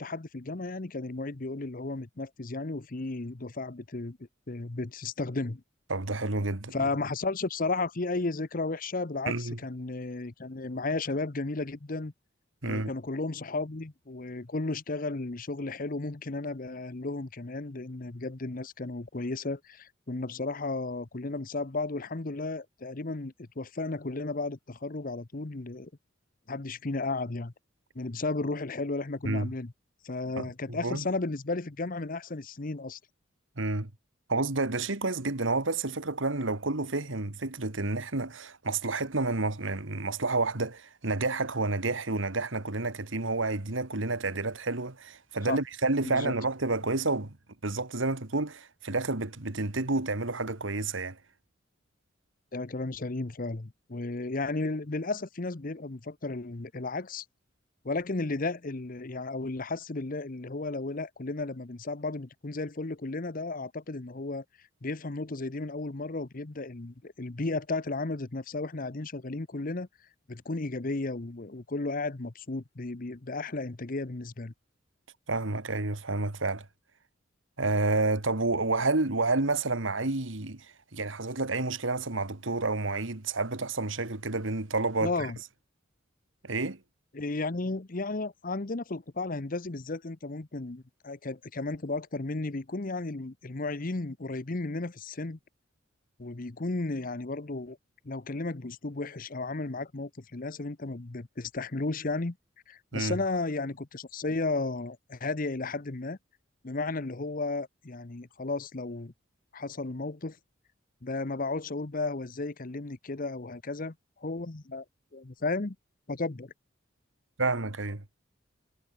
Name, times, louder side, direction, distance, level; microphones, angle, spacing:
voice 1, 0.0-4.2 4.5-5.6 6.7-12.1 12.6-25.9 26.5-27.5 27.9-29.7 30.0-33.0 45.5-45.6 46.0-46.3 52.5-57.2 57.8-64.4 64.8-69.9 70.3-74.5 85.0-85.4 87.1-95.4 96.2-97.8 98.0-102.4 102.7-106.2 106.6-109.1 109.5-110.4 111.0-114.8 115.1-115.8 116.1-116.5, left 3 dB, 45° left, 0.9 m, -34 dB
voice 2, 5.9-6.8 9.3-9.6 12.6-12.9 29.2-29.5 30.4-31.0 33.6-33.9 34.3-47.4 47.6-51.2 75.3-76.7 77.6-80.7 80.9-85.1 86.4-86.8 102.9-103.2 117.4-118.0, right 3 dB, 75° right, 2.0 m, -30 dB
head